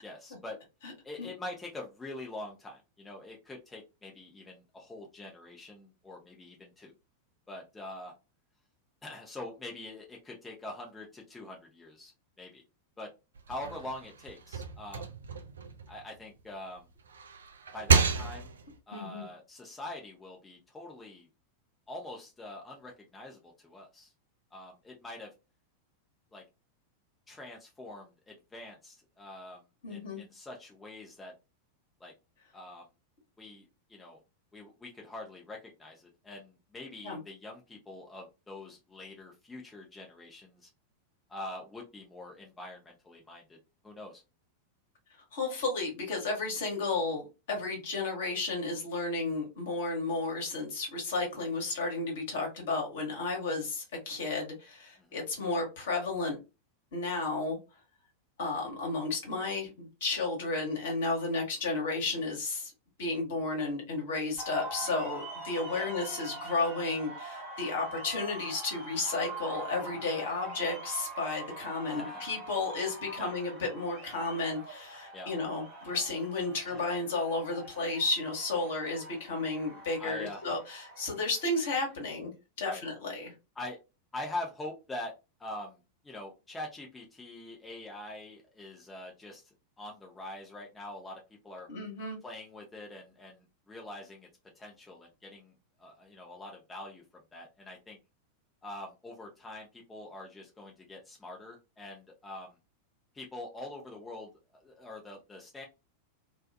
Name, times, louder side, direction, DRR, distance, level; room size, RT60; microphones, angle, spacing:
voice 1, 0.0-0.6 1.0-6.9 7.5-8.1 9.0-12.1 12.4-12.6 13.0-13.1 13.5-15.1 15.9-16.9 17.7-18.5 18.9-21.3 21.9-24.1 24.5-25.3 26.3-26.4 27.3-31.3 32.0-32.1 32.5-32.8 33.4-34.2 34.5-40.7 41.3-43.6 43.8-44.2 55.0-55.2 65.7-65.9 71.9-72.3 73.2-73.3 75.1-75.3 76.7-76.9 80.0-80.4 82.6-82.8 83.6-83.8 84.1-85.1 85.4-85.8 86.0-89.4 89.8-91.7 92.2-94.3 94.6-95.5 95.8-97.0 97.3-98.0 98.6-102.6 103.1-105.6, left 1 dB, 10° left, -1 dB, 0.7 m, -44 dB
sound 1, 13.4-16.5 17.0-18.8, right 5 dB, 70° right, 0.3 m, -31 dB
voice 2, 18.9-19.2 29.8-30.2 37.0-37.2 45.3-56.4 56.9-57.6 58.4-62.7 63.0-82.3 82.6-83.3 91.7-92.2, left 3 dB, 55° left, 1 dB, 1.2 m, -33 dB
sound 2, 64.4-82.1, right 2 dB, 45° right, 1.1 m, -44 dB
2.5 x 2.4 x 2.3 m, 0.28 s
figure-of-eight pair, 90°, 0 cm